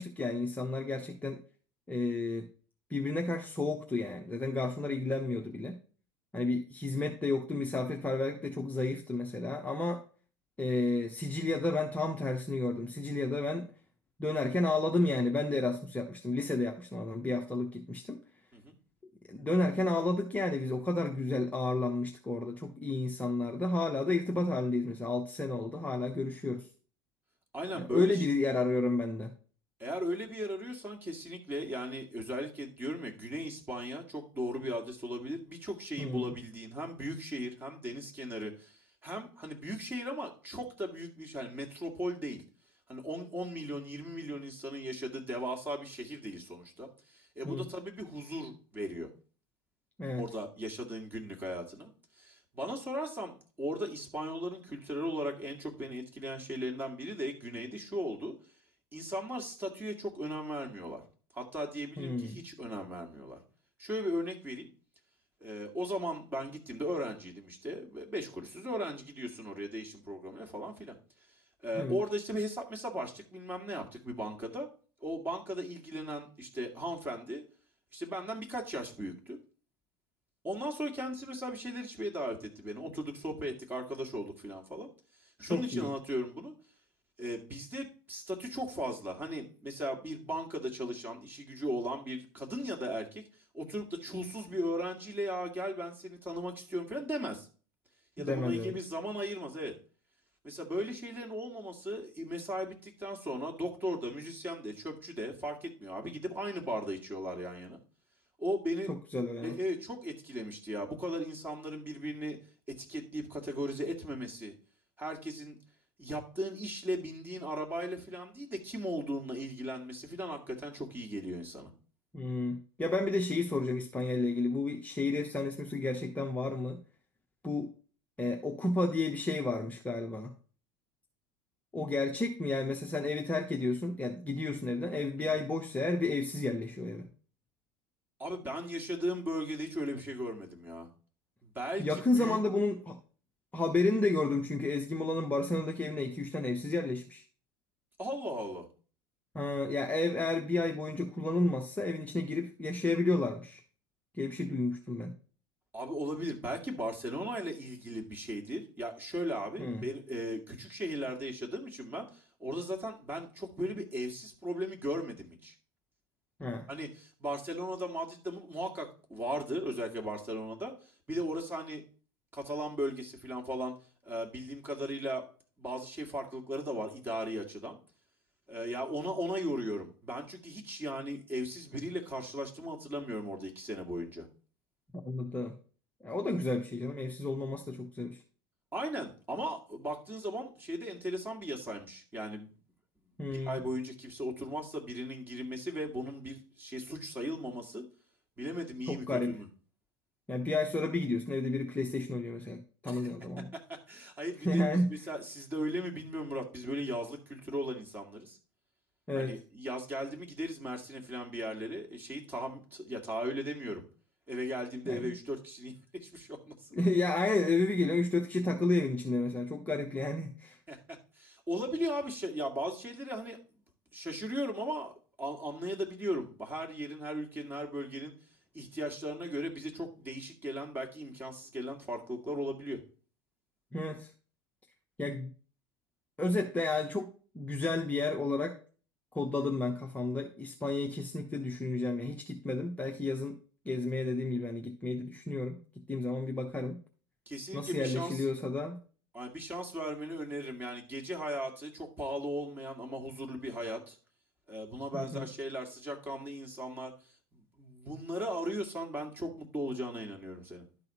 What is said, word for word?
yani insanlar gerçekten e, birbirine karşı soğuktu yani. Zaten garsonlar ilgilenmiyordu bile. Hani bir hizmet de yoktu, misafirperverlik de çok zayıftı mesela. Ama e, Sicilya'da ben tam tersini gördüm. Sicilya'da ben dönerken ağladım yani. Ben de Erasmus yapmıştım. Lisede yapmıştım o zaman. Bir haftalık gitmiştim. Hı hı. Dönerken ağladık yani biz. O kadar güzel ağırlanmıştık orada. Çok iyi insanlardı. Hala da irtibat halindeyiz mesela. Altı sene oldu. Hala görüşüyoruz. Aynen, Yani böyle öyle bir ş- yer arıyorum ben de. eğer öyle bir yer arıyorsan kesinlikle, yani özellikle diyorum ya, Güney İspanya çok doğru bir adres olabilir. Birçok şeyi Hmm. bulabildiğin, hem büyük şehir hem deniz kenarı, hem hani büyük şehir ama çok da büyük bir şey, hani metropol değil. Hani on, on milyon yirmi milyon insanın yaşadığı devasa bir şehir değil sonuçta. E bu da Hmm. tabii bir huzur veriyor Evet. orada yaşadığın günlük hayatına. Bana sorarsan orada İspanyolların kültürel olarak en çok beni etkileyen şeylerinden biri de güneyde şu oldu. İnsanlar statüye çok önem vermiyorlar. Hatta diyebilirim ki Hmm. hiç önem vermiyorlar. Şöyle bir örnek vereyim. Ee, o zaman ben gittiğimde öğrenciydim işte. Beş kuruşsuz öğrenci, gidiyorsun oraya değişim programına falan filan. Ee, Evet. orada işte bir hesap mesap açtık, bilmem ne yaptık bir bankada. O bankada ilgilenen işte hanımefendi işte benden birkaç yaş büyüktü. Ondan sonra kendisi mesela bir şeyler içmeye davet etti beni. Oturduk, sohbet ettik, arkadaş olduk filan falan. Şunun Çok için iyi. anlatıyorum bunu. Ee, bizde statü çok fazla. Hani mesela bir bankada çalışan, işi gücü olan bir kadın ya da erkek oturup da çulsuz bir öğrenciyle ya gel ben seni tanımak istiyorum falan demez. Ya da buna Demez, ilgili bir evet. zaman ayırmaz, evet. Mesela böyle şeylerin olmaması, e, mesai bittikten sonra doktor da, müzisyen de, çöpçü de fark etmiyor abi. Gidip aynı barda içiyorlar yan yana. O beni Çok güzel e, ya. evet, çok etkilemişti ya. Bu kadar insanların birbirini etiketleyip kategorize etmemesi, herkesin yaptığın işle, bindiğin arabayla falan değil de kim olduğunla ilgilenmesi falan hakikaten çok iyi geliyor insana. Hmm. Ya ben bir de şeyi soracağım İspanya ile ilgili. Bu bir şehir efsanesi mi gerçekten var mı? Bu e, Okupa diye bir şey varmış galiba. O gerçek mi? Yani mesela sen evi terk ediyorsun. Yani gidiyorsun evden. Ev bir ay boşsa eğer bir evsiz yerleşiyor eve. Abi ben yaşadığım bölgede hiç öyle bir şey görmedim ya. Yakın Belki zamanda büyük. bunun ha- haberini de gördüm çünkü Ezgi Mola'nın Barcelona'daki evine iki üç tane evsiz yerleşmiş. Allah Allah. Ha, ya ev eğer bir ay boyunca kullanılmazsa evin içine girip yaşayabiliyorlarmış diye bir şey duymuştum ben. Abi olabilir. Belki Barcelona ile ilgili bir şeydir. Ya şöyle abi, Hı. ben e, küçük şehirlerde yaşadığım için ben orada zaten ben çok böyle bir evsiz problemi görmedim hiç. Ha. Hani Barcelona'da, Madrid'de mu- muhakkak vardır, özellikle Barcelona'da. Bir de orası hani Katalan bölgesi falan falan, e, bildiğim kadarıyla bazı şey farklılıkları da var idari açıdan. E, ya ona ona yoruyorum. Ben çünkü hiç yani evsiz biriyle karşılaştığımı hatırlamıyorum orada iki sene boyunca. Anladım. Ya, o da güzel bir şey canım. Evsiz olmaması da çok güzel bir şey. Aynen, ama baktığın zaman şeyde enteresan bir yasaymış. Yani bir ay Hmm. boyunca kimse oturmazsa birinin girilmesi ve bunun bir şey suç sayılmaması, bilemedim iyi Çok mi kötü garip. mü? Yani bir ay sonra bir gidiyorsun evde biri PlayStation oynuyor mesela. Tanımıyor adamı. Hayır, bir de biz mesela, sizde öyle mi bilmiyorum Murat, biz böyle yazlık kültürü olan insanlarız. Hani Evet. yaz geldi mi gideriz Mersin'e falan bir yerlere. E, Şeyi tahamm t- ya tahayyül edemiyorum. Eve geldiğimde eve Yani, üç dört kişinin hiçbir olmasını. ya aynen eve bir geliyor üç dört kişi takılıyor evin içinde mesela. Çok garip yani. Olabiliyor abi, şey, ya bazı şeyleri hani şaşırıyorum ama an- anlayabiliyorum. Her yerin, her ülkenin, her bölgenin ihtiyaçlarına göre bize çok değişik gelen, belki imkansız gelen farklılıklar olabiliyor. Evet. Ya özetle yani çok güzel bir yer olarak kodladım ben kafamda. İspanya'yı kesinlikle düşüneceğim. Yani hiç gitmedim. Belki yazın gezmeye dediğim gibi hani gitmeyi de düşünüyorum. Gittiğim zaman bir bakarım. Nasıl Kesinlikle bir şans yerleşiliyorsa da yani bir şans vermeni öneririm. Yani gece hayatı çok pahalı olmayan ama huzurlu bir hayat. Ee, Buna hı benzer hı. şeyler, sıcakkanlı insanlar. Bunları arıyorsan ben çok mutlu olacağına inanıyorum senin.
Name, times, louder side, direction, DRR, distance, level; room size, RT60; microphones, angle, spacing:
voice 1, 0.0-1.4 1.9-2.5 2.9-5.8 6.3-10.0 10.6-13.7 14.2-18.2 19.3-26.7 27.7-29.3 36.0-36.4 47.4-47.7 50.0-50.2 62.0-62.4 71.7-72.0 85.5-85.9 98.2-98.7 108.9-109.5 122.1-126.8 127.4-127.7 128.2-130.3 131.7-137.1 141.8-143.0 143.5-147.2 149.3-153.6 154.1-155.1 159.6-159.9 166.4-166.7 185.0-185.5 186.0-188.2 193.2-193.6 198.9-199.3 200.3-203.5 204.4-205.0 209.1-209.4 214.9-215.1 216.8-220.6 233.7-234.1 235.0-235.3 236.2-238.6 239.1-243.4 243.6-246.8 247.5-248.8 254.9-255.3, left 2 dB, 10° left, 1 dB, 0.9 m, -32 dB
voice 2, 27.5-28.2 29.8-42.4 42.9-49.1 50.1-51.9 52.2-58.3 58.9-61.0 61.3-63.4 63.8-64.7 65.4-71.0 71.6-74.7 75.0-77.4 77.9-79.4 80.4-84.9 85.2-86.5 87.2-97.5 98.2-99.7 100.4-107.8 108.4-108.9 109.4-112.4 112.7-114.5 115.0-115.6 116.0-121.7 135.2-135.4 138.2-140.9 141.4-142.4 148.0-148.7 155.7-165.5 166.7-171.8 172.3-173.7 174.0-175.2 175.6-177.8 178.5-184.3 188.7-192.5 193.3-197.8 198.4-199.5 202.9-203.1 203.5-203.6 203.9-204.6 204.9-208.4 209.2-213.8 214.3-215.7 216.0-216.8 220.7-223.4 223.9-224.9 225.2-228.1 228.5-232.8 247.3-248.2 249.1-254.0 254.5-256.9 257.3-260.6, equal, 15° right, 1 dB, 2.2 m, -37 dB
12.0 x 4.1 x 4.3 m, 0.40 s
figure-of-eight pair, 75°, 12 cm